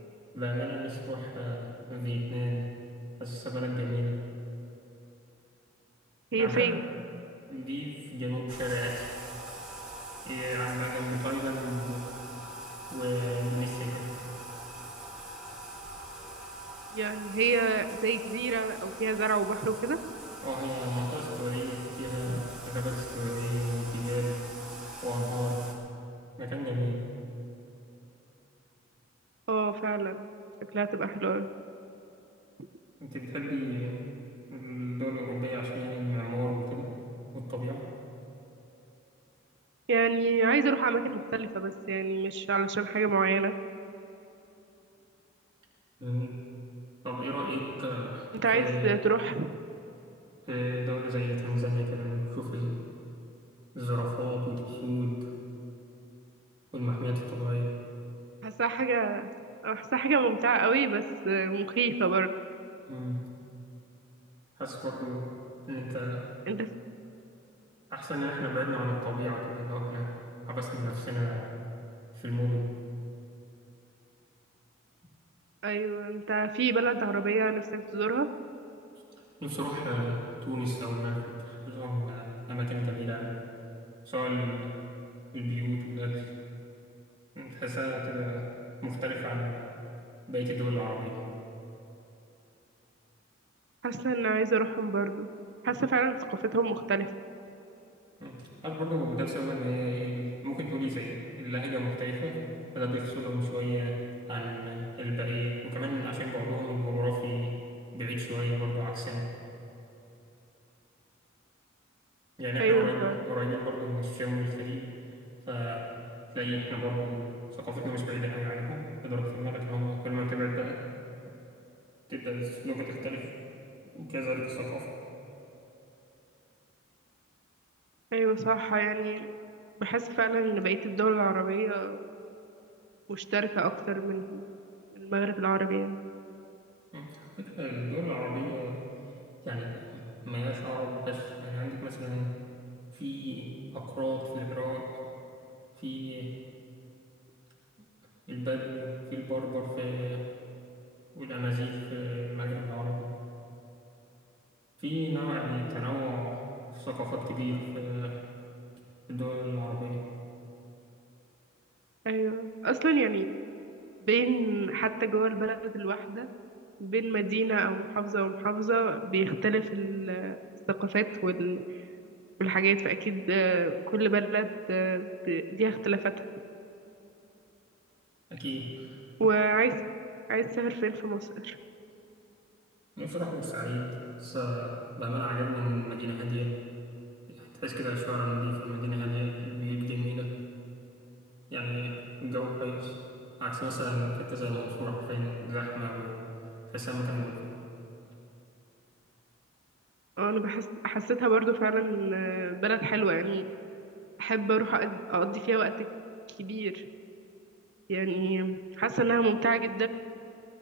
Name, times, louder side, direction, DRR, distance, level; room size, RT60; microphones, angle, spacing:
voice 1, 0.3-2.8 3.2-4.3 6.4-6.8 7.5-9.1 10.3-12.1 12.9-14.2 20.4-24.4 25.0-25.6 26.4-27.1 33.0-34.0 34.5-37.0 37.3-38.0 46.0-46.4 47.0-48.3 48.5-48.9 50.5-52.8 53.7-55.3 56.7-57.8 62.9-63.2 64.6-65.3 65.7-66.3 67.9-70.1 70.5-71.5 72.1-72.8 79.4-83.4 84.1-84.8 85.3-86.3 87.3-88.5 88.8-89.7 90.3-91.2 98.2-102.4 102.7-107.6 107.9-109.3 112.4-114.9 115.5-115.9 116.3-120.9 122.1-123.3 123.9-124.9 136.9-138.8 139.4-142.3 142.9-144.9 145.8-146.3 148.3-150.3 151.1-153.1 154.8-156.4 156.7-158.2 159.1-160.0 178.3-179.0 183.0-186.6 187.3-190.3 191.5-192.9 193.4-196.2 196.7-197.4, equal, 25° right, -4 dB, 2.2 m, -33 dB
voice 2, 6.3-6.8 16.9-20.0 22.3-22.4 29.5-30.3 30.7-31.5 39.9-43.5 48.3-49.5 58.4-59.3 59.6-62.3 66.5-66.7 75.6-78.3 93.8-95.3 95.6-97.1 112.6-113.2 128.1-129.3 129.8-132.0 133.1-134.4 134.9-136.0 162.0-163.3 164.0-166.3 166.8-170.4 170.7-171.6 172.4-176.1 179.2-179.8 180.3-181.6 200.2-203.5 204.2-205.9 206.4-206.8 207.9-209.9, right 4 dB, 60° right, 11 dB, 0.7 m, -28 dB
Bathtub (filling or washing), 8.5-25.7, right 1 dB, 5° right, 3.4 m, -43 dB
24.5 x 19.5 x 2.8 m, 3.0 s
head